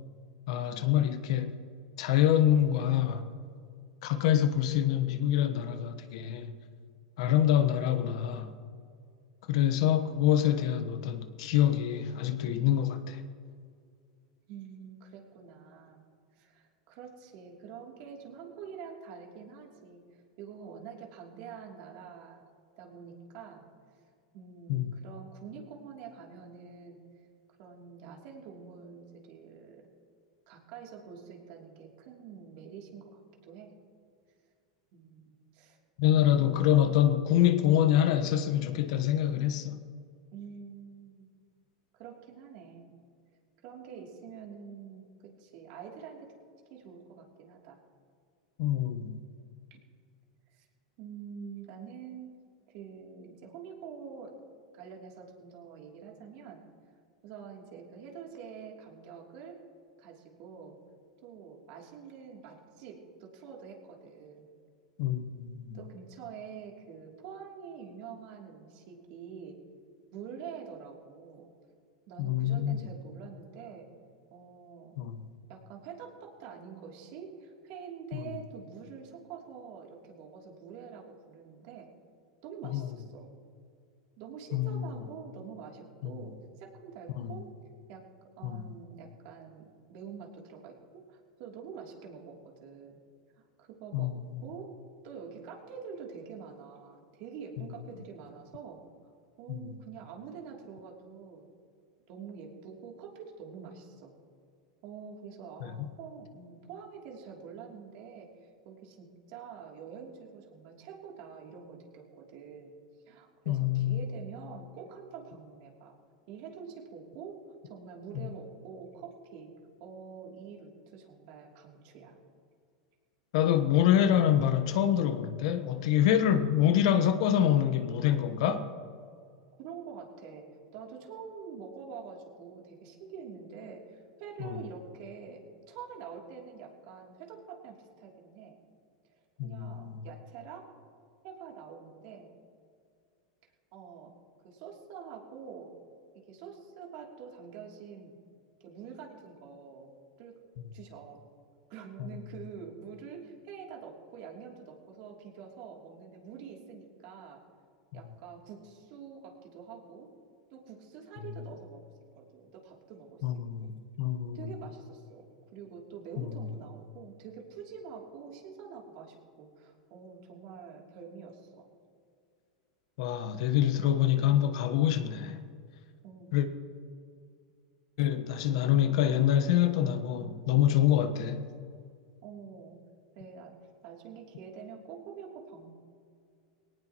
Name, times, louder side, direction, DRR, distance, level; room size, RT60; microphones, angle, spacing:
voice 1, 0.5-1.5 2.0-3.3 4.0-6.5 7.2-8.5 9.5-13.2 24.7-24.9 36.0-39.8 48.6-49.2 65.0-65.8 72.2-72.9 75.0-75.2 78.1-78.3 82.7-82.9 84.5-84.9 86.0-86.2 87.2-87.3 88.4-88.6 93.9-94.1 99.5-99.7 105.6-105.9 113.5-114.0 118.1-118.3 123.3-128.7 134.4-134.6 139.4-140.0 152.0-152.1 163.2-164.4 166.2-166.3 173.0-175.4 176.3-176.5 178.0-181.4, left 11 dB, 65° left, 10 dB, 1.2 m, -26 dB
voice 2, 14.5-16.0 16.4-20.1 20.4-22.5 22.8-23.7 24.3-27.0 27.6-29.9 30.5-33.7 34.9-35.8 36.0-36.5 40.3-41.3 41.9-42.9 43.6-46.3 46.7-47.8 49.7-49.8 50.6-50.7 51.0-52.3 52.7-54.4 54.7-56.6 57.2-59.6 60.0-60.8 61.2-64.5 65.7-69.6 70.1-71.5 72.1-73.9 74.3-75.0 75.5-81.9 82.4-83.3 84.2-87.5 87.9-88.1 88.4-93.0 93.6-94.1 94.4-94.8 95.0-98.8 99.4-101.5 102.1-104.1 104.8-112.8 113.1-115.9 116.3-119.5 119.8-122.2 129.6-130.5 130.7-138.6 139.1-140.7 141.2-142.3 143.7-144.1 144.4-145.7 146.1-148.2 148.6-149.9 150.2-150.5 150.7-151.2 151.7-157.4 157.9-160.1 160.5-161.8 162.1-163.3 163.6-163.7 164.3-165.2 165.5-171.7 176.0-176.5 182.2-182.8 183.1-183.6 183.8-185.7, right 6 dB, 60° right, 0 dB, 3.1 m, -46 dB
19.5 x 18.0 x 3.1 m, 2.2 s
hypercardioid pair, 115°, 3 cm